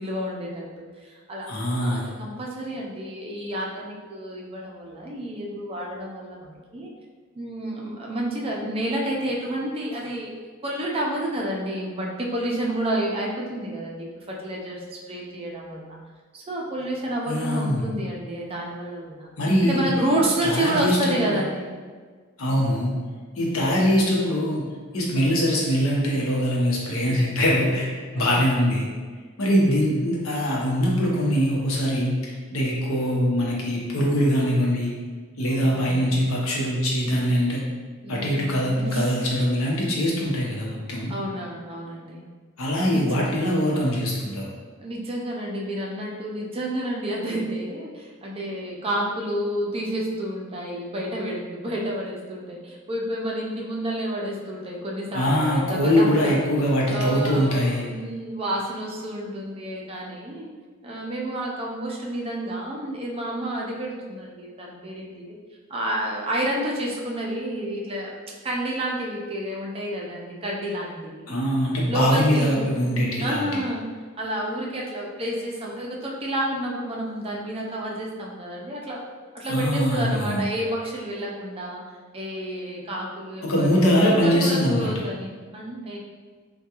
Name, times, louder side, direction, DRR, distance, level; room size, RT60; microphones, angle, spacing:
voice 1, 0.0-1.5 1.8-6.9 7.4-10.3 10.6-16.0 16.3-19.3 19.6-21.7 28.1-28.4 35.5-36.3 38.0-39.2 41.1-42.2 42.9-43.2 44.8-56.5 56.9-60.5 60.8-65.3 65.7-68.1 68.4-71.4 71.9-73.8 74.2-79.1 79.3-81.8 82.1-83.9 84.2-86.0, right 1 dB, 30° right, -2 dB, 0.5 m, -30 dB
voice 2, 1.5-2.1 17.3-17.9 19.4-19.9 20.4-21.1 22.4-23.0 23.4-24.6 24.9-27.9 28.1-28.9 29.4-34.9 35.4-37.6 38.1-41.1 42.6-44.5 55.1-57.9 71.3-73.5 79.5-80.5 83.4-84.9, equal, 80° left, -3 dB, 0.8 m, -22 dB
3.4 x 2.2 x 2.9 m, 1.5 s
head